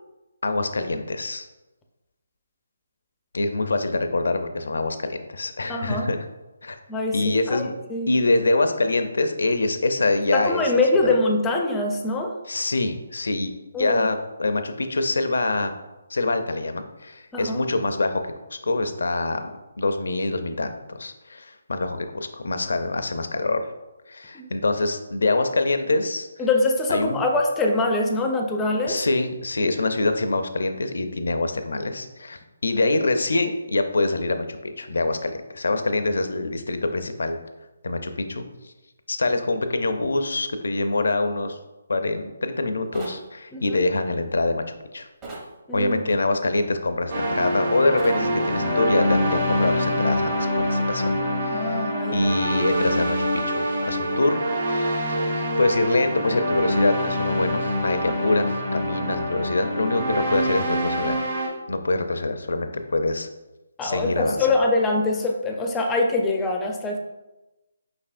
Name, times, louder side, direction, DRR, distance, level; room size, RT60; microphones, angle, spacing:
voice 1, 0.4-1.5 3.3-6.3 6.6-6.8 7.1-7.7 8.1-10.6 10.9-11.1 12.5-13.5 13.8-15.7 16.1-19.5 19.8-20.7 21.0-23.6 24.1-26.3 26.9-27.3 28.8-37.4 37.8-38.7 39.1-41.6 41.9-44.6 44.9-45.1 45.7-51.1 51.4-51.8 52.1-61.2 61.7-63.3 63.8-64.4, left 2 dB, 75° left, 7 dB, 0.4 m, -25 dB
voice 2, 5.7-6.1 6.9-8.1 10.3-12.3 13.7-14.1 17.3-17.6 24.3-24.5 26.4-29.1 43.5-43.8 45.7-46.1 51.5-52.3 63.8-67.0, left 2 dB, 10° left, 2 dB, 0.4 m, -24 dB
sound 1, 42.9-43.2 45.2-45.5 48.0-48.2, right 2 dB, 20° right, 0.8 m, -37 dB
sound 2, 47.1-61.5, equal, 60° right, 1.2 m, -25 dB
5.2 x 3.3 x 2.5 m, 1.0 s
figure-of-eight pair, 150°, 0 cm